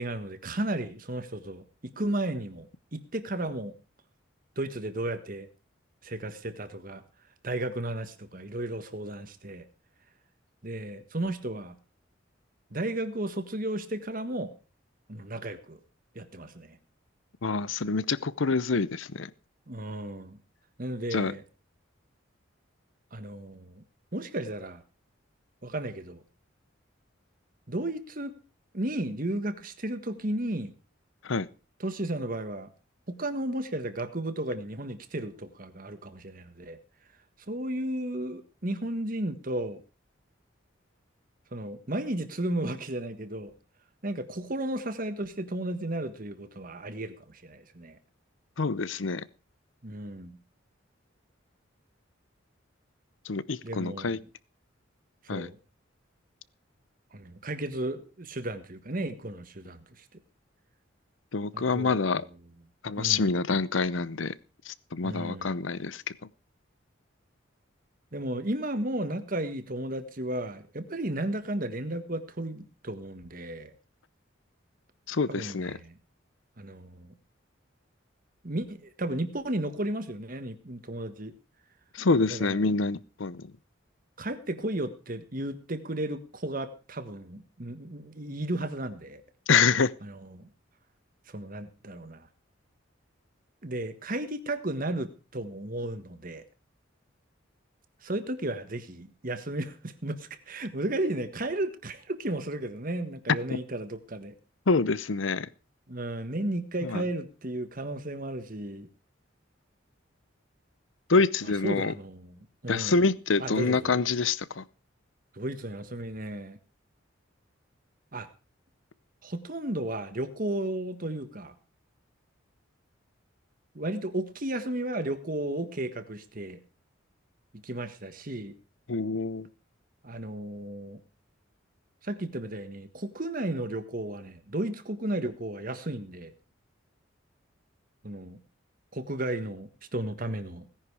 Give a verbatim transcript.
があるので、かなりその人と行く前にも行ってからもドイツでどうやって生活してたとか大学の話とかいろいろ相談して、でその人は大学を卒業してからも仲良くやってますね。ああ、それめっちゃ心強いですね。うん、なのじゃあ、であのもしかしたらわかんないけど、ドイツに留学してる時にはい。トッシーさんの場合は他のもしかしたら学部とかに日本に来てるとかがあるかもしれないので、そういう日本人とその毎日つるむわけじゃないけど、なんか心の支えとして友達になるということはあり得るかもしれないですね。そうですね。うん。その一で個のも解、はそい。うあの解決手段というかね、一個の手段として。あ僕はまと、だう楽しみん、な段階なんで、ちょっとうまだわかん。んないですけど。でも今も仲いい友達はやっぱりなんだかんだ連絡は取ると思うんで、そう多です分ね。ね、あの、み、多分日本に残りますよね、に友達。そうでだかすね。らみんな日本に。帰ってこいよって言ってくれる子が多分んいるはずなんで、あの、そのなんだろうな。で、帰りたくなるとも思うので、そういう時はぜひ休み難し難しいね。帰る、帰る気もするけどね。なんかよねんいたらどっかで。そうですね。うん、年にいっかいま帰あ、るっていう可能性もあるし、ドイツまあでそうだのの。う休みっん。てあ、どどうんぞどうぞ。感じでしたか？ドイツの休みね。あ、ほとんどは旅行というか、割と大きい休みは旅行を計画して行きましたし、おお、あのーさっき言ったみたいに国内の旅行はね、ドイツ国内旅行は安いんで、その国外の人のための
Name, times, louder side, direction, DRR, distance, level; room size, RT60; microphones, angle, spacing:
voice 1, 0.0-1.6 2.0-3.7 4.6-5.5 6.0-7.0 7.4-9.6 10.6-11.7 12.7-14.5 15.1-15.8 16.1-16.8 19.7-20.4 20.8-21.4 23.1-23.8 24.1-24.8 25.6-26.2 27.7-28.3 28.7-30.7 31.8-32.7 33.1-36.8 37.5-39.8 41.5-43.5 44.0-48.0 49.8-50.4 53.6-54.2 55.2-55.6 57.1-60.0 61.5-62.2 62.9-63.3 65.0-65.6 68.1-73.7 75.3-76.0 76.6-77.1 78.4-81.3 82.3-82.7 84.2-89.2 90.0-90.5 91.3-92.3 93.6-96.4 98.0-104.3 105.9-108.9 111.6-113.0 113.4-113.9 115.3-116.6 118.1-118.3 119.2-121.5 123.7-126.6 127.5-128.5 130.0-131.0 132.0-136.3 138.0-138.4 138.9-140.7, right 1 dB, 45° right, 10 dB, 1.6 m, -34 dB
voice 2, 17.4-19.3 21.1-21.3 31.2-31.5 48.6-49.2 53.3-54.2 55.3-55.5 61.3-62.2 62.8-64.3 64.7-66.0 75.1-75.8 81.9-83.5 89.5-89.9 104.7-105.5 106.8-107.0 111.1-111.9 112.7-114.6 128.9-129.5, left 4 dB, 80° left, 19 dB, 0.7 m, -26 dB
17.0 x 10.5 x 4.8 m, 0.35 s
head